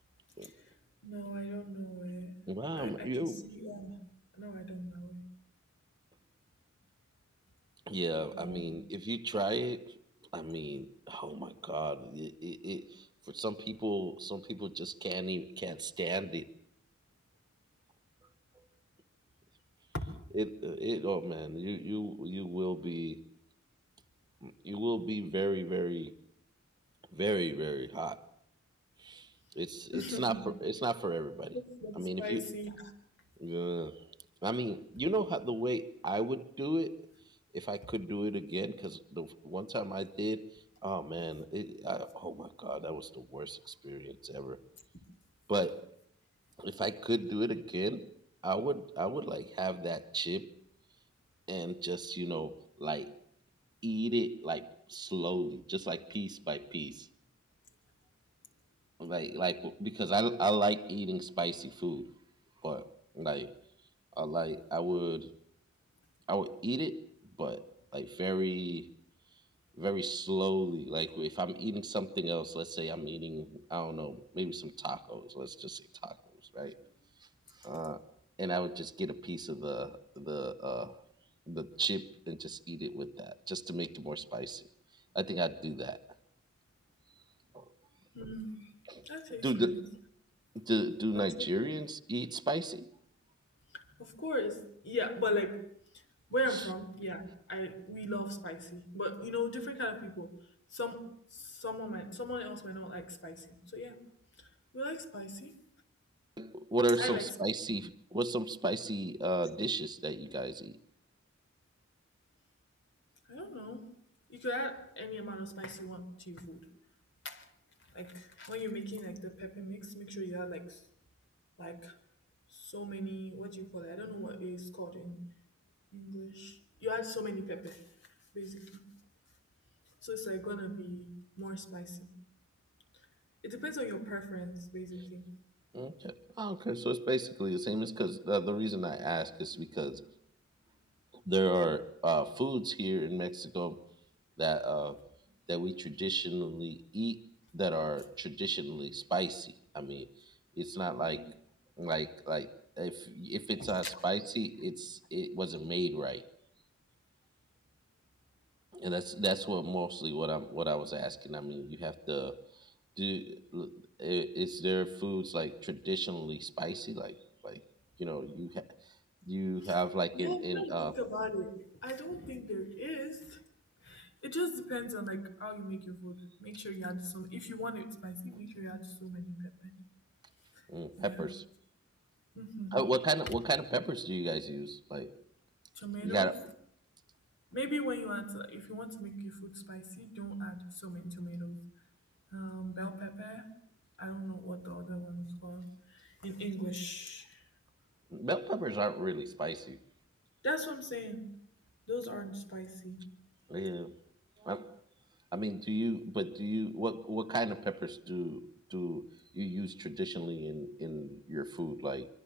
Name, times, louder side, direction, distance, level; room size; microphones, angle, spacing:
voice 1, 1.0-2.4 2.7-3.9 4.3-5.2 8.3-8.7 19.9-20.1 29.9-30.4 31.5-32.9 88.1-88.7 89.1-89.8 91.1-91.7 93.7-95.6 96.3-100.3 100.7-101.1 101.3-104.0 104.4-104.5 104.7-105.5 107.0-107.3 107.7-107.8 113.3-113.9 114.3-116.6 117.2-117.5 117.9-120.8 121.6-122.0 122.5-125.2 125.9-127.8 128.3-128.8 130.0-131.1 131.4-132.1 133.4-135.3 150.9-151.2 153.6-153.9 169.6-169.8 170.1-171.5 171.8-173.4 173.8-179.7 181.0-181.3 182.3-182.8 185.8-186.3 187.5-191.6 192.3-193.5 194.0-195.6 195.9-197.4 200.4-201.3 201.9-203.0, equal, 65° left, 4.2 m, -39 dB
voice 2, 2.5-3.4 7.9-10.0 10.3-16.5 20.3-23.2 24.4-26.1 27.1-28.3 29.0-29.3 29.5-31.5 31.9-32.5 33.4-34.0 34.4-37.1 37.5-44.6 45.5-45.9 46.6-48.1 48.4-50.5 51.5-53.1 53.8-57.1 59.0-62.1 62.6-63.5 64.2-65.3 66.3-67.1 67.4-67.7 67.9-68.9 69.8-76.2 76.5-76.7 77.6-78.0 78.4-81.0 81.5-84.6 85.1-86.0 87.5-87.6 88.9-89.0 89.4-89.8 90.5-92.9 96.5-96.7 106.4-110.8 135.7-140.0 141.3-143.8 144.4-145.0 145.5-147.2 147.5-150.1 150.6-151.2 151.8-152.5 152.8-156.2 158.7-162.7 163.0-163.7 164.0-167.2 167.4-167.6 168.0-168.6 169.3-170.9 180.7-181.4 182.7-185.2 186.0-186.4 198.1-199.8 203.5-203.9 204.4-204.7 205.3-212.1, right 1 dB, 20° right, 1.2 m, -35 dB
25.5 x 25.0 x 7.1 m
head